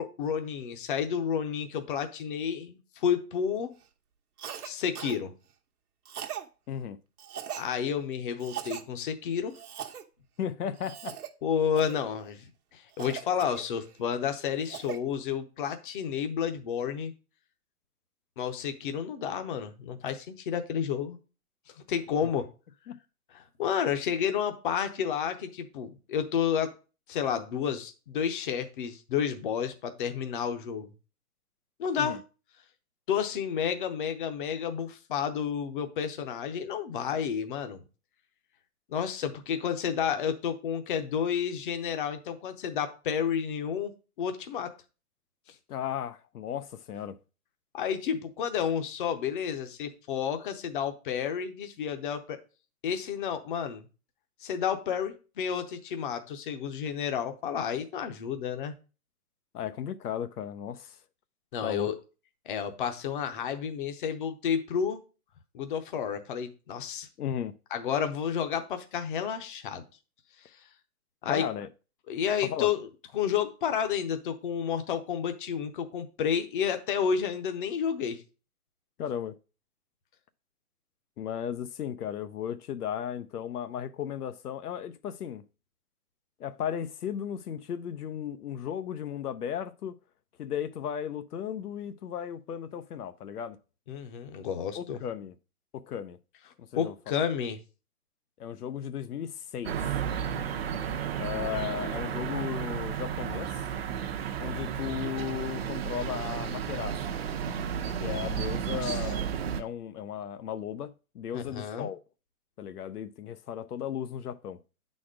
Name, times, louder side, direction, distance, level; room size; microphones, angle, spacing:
voice 1, 0.0-3.7 4.6-5.3 7.5-9.5 11.4-17.1 18.4-21.2 21.9-22.5 23.3-26.7 27.1-30.9 31.8-32.2 33.1-37.8 38.9-43.9 44.2-44.7 47.7-52.4 52.8-53.8 54.4-58.8 61.5-61.9 62.5-65.0 65.5-67.1 67.7-69.8 71.2-71.5 72.1-72.9 73.1-78.2 93.9-95.0 96.7-97.6 108.0-108.5 108.7-109.0 111.3-111.9, left 8 dB, 35° left, 0.8 m, -31 dB
Cough, 4.4-4.7 5.0-5.2 6.1-6.5 7.2-7.7 8.4-8.8 9.5-10.0 10.8-11.3 11.8-12.0 13.0-14.0 14.4-15.0, right 9 dB, 75° right, 1.1 m, -39 dB
voice 2, 6.7-7.0 10.4-11.2 22.9-23.0 32.0-32.2 45.7-47.2 59.5-61.0 61.6-61.9 67.2-67.5 71.3-71.7 72.4-72.7 79.0-79.4 81.2-85.4 86.4-89.9 90.4-93.6 94.7-95.3 95.7-96.2 96.6-96.9 98.4-99.8 101.2-103.6 104.4-107.0 108.0-109.3 109.6-112.0 112.6-114.6, left 9 dB, 85° left, 0.8 m, -35 dB
sound 1, 99.6-109.6, right 8 dB, 45° right, 0.7 m, -33 dB
8.5 x 4.3 x 4.9 m
hypercardioid pair, 160°, 45 cm